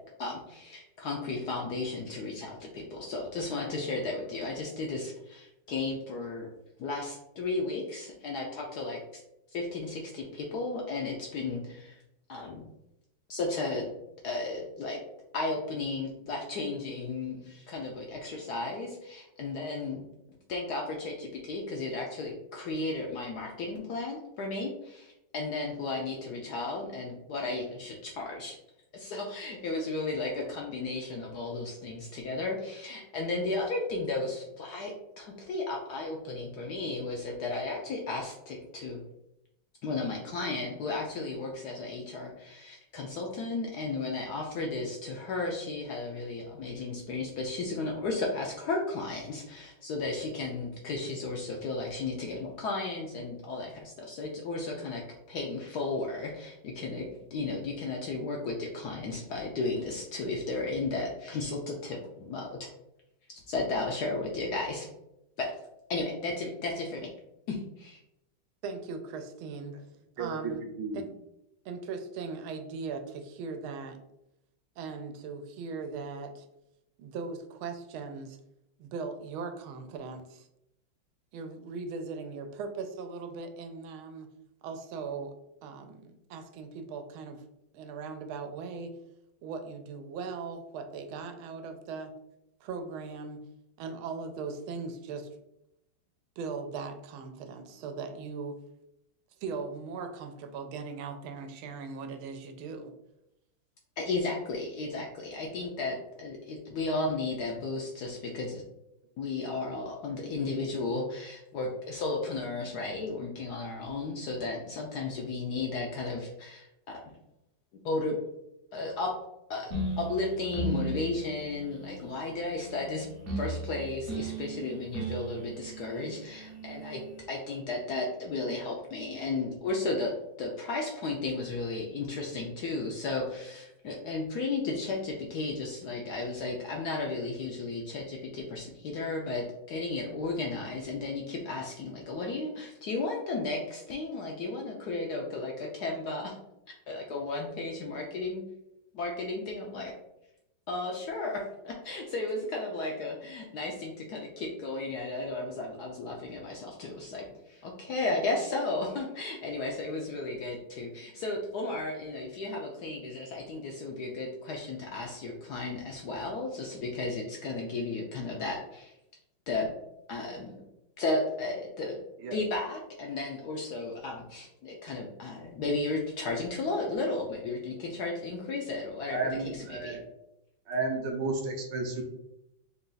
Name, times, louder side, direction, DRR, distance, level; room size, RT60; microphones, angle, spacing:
voice 1, 0.2-6.5 6.8-9.0 9.5-12.0 12.3-12.7 13.3-13.9 14.2-15.0 15.3-20.0 20.3-28.6 28.9-39.0 39.8-55.0 55.3-57.0 57.3-62.7 63.3-64.9 65.4-65.5 65.9-67.1 67.5-68.0 104.0-108.6 109.2-116.7 117.8-118.2 118.7-119.1 119.5-123.1 123.4-127.0 127.3-130.1 130.4-146.4 146.9-148.4 148.9-149.9 150.7-168.9 169.5-169.7 170.1-170.6 171.0-172.0 172.3-180.0, left 3 dB, 70° left, 0 dB, 0.9 m, -34 dB
voice 2, 68.6-69.7 70.2-70.7 70.9-71.1 71.6-74.0 74.8-76.4 77.0-78.4 78.8-80.5 81.3-84.3 84.6-87.4 87.7-88.9 89.4-92.1 92.6-93.4 93.8-95.3 96.4-98.6 99.4-102.9, right 4 dB, 85° right, 7 dB, 1.4 m, -39 dB
voice 3, 70.2-70.5 70.8-71.0 172.2-172.3 179.1-180.0 180.7-182.0, right 3 dB, 70° right, 2 dB, 1.3 m, -32 dB
sound 1, 119.7-127.2, right 2 dB, 50° right, 0.6 m, -37 dB
3.9 x 2.3 x 3.8 m, 0.85 s
omnidirectional pair, 2.2 m